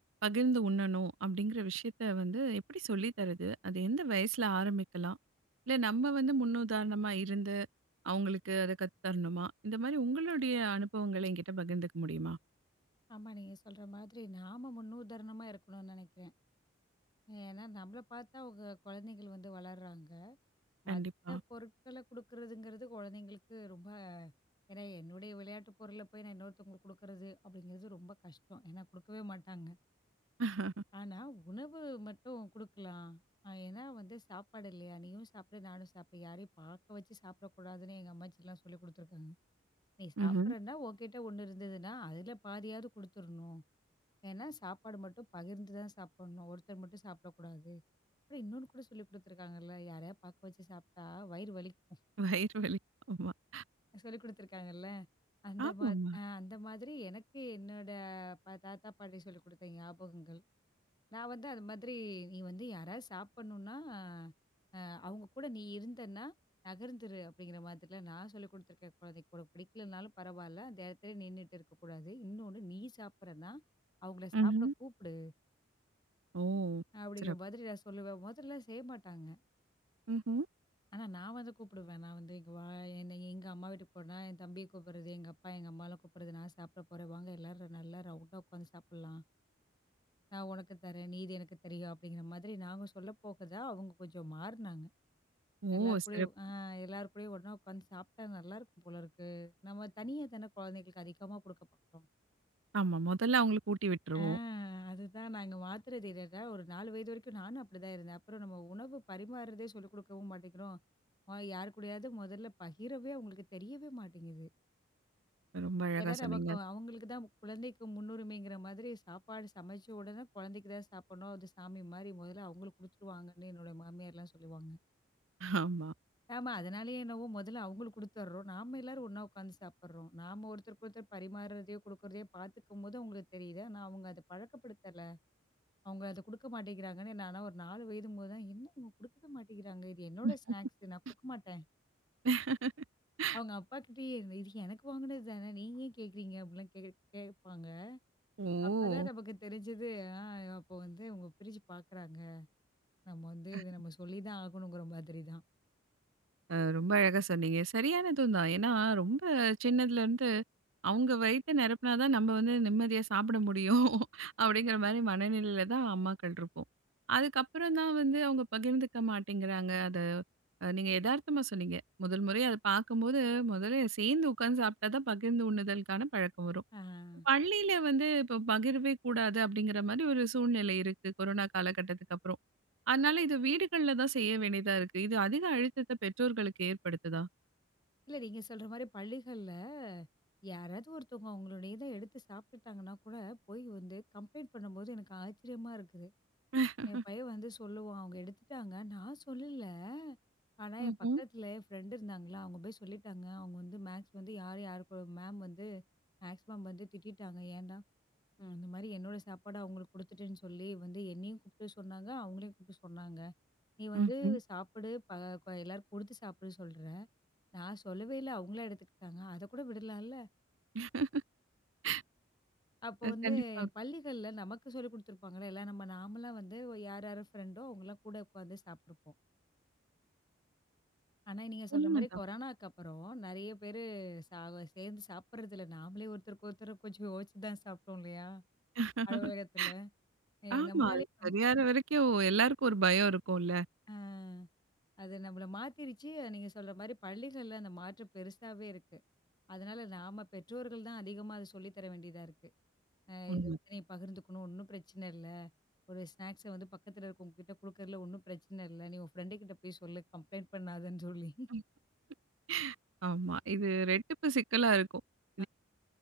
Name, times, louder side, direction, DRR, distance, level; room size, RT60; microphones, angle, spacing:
voice 1, 0.2-5.2 5.7-7.7 8.0-12.4 20.9-21.4 30.4-30.7 40.2-40.5 52.2-52.8 53.1-53.6 55.6-56.2 74.3-74.7 76.3-76.8 77.2-77.3 80.1-80.5 95.6-96.3 102.7-104.4 115.5-116.6 125.4-125.9 140.2-140.3 142.2-142.7 143.2-143.4 148.4-149.1 153.5-153.6 156.5-160.4 160.8-166.6 167.1-170.2 170.6-176.6 177.3-182.4 182.9-187.3 196.5-197.0 200.8-201.2 213.9-214.4 220.7-221.2 221.8-222.0 223.0-223.7 231.7-232.1 238.8-239.3 239.6-239.7 240.5-243.7 253.3-253.6 261.5-261.6 262.5-262.7 263.0-264.9 265.4-265.5, right 4 dB, 80° right, 0.8 m, -32 dB
voice 2, 13.1-16.3 17.3-20.4 20.8-24.3 24.7-29.8 30.9-39.4 40.0-43.6 44.2-47.8 48.3-51.7 53.9-55.1 55.4-60.4 61.1-64.3 64.7-66.3 66.6-73.6 74.0-75.3 76.9-79.4 80.9-89.2 90.3-94.9 95.7-101.6 101.9-102.1 104.1-110.8 111.3-114.5 116.0-124.8 126.3-135.2 135.8-141.6 143.3-148.0 148.6-152.5 153.1-155.4 176.7-177.3 188.1-190.1 190.4-196.1 196.9-200.2 200.6-205.8 206.2-207.8 208.4-213.3 213.8-217.1 217.5-220.3 222.8-229.1 231.3-238.4 239.1-239.9 240.4-241.3 243.9-244.5 245.0-249.0 249.5-252.5 253.1-255.5 255.9-261.5 265.4-265.5, left 1 dB, 20° left, 3.0 m, -46 dB
open air
head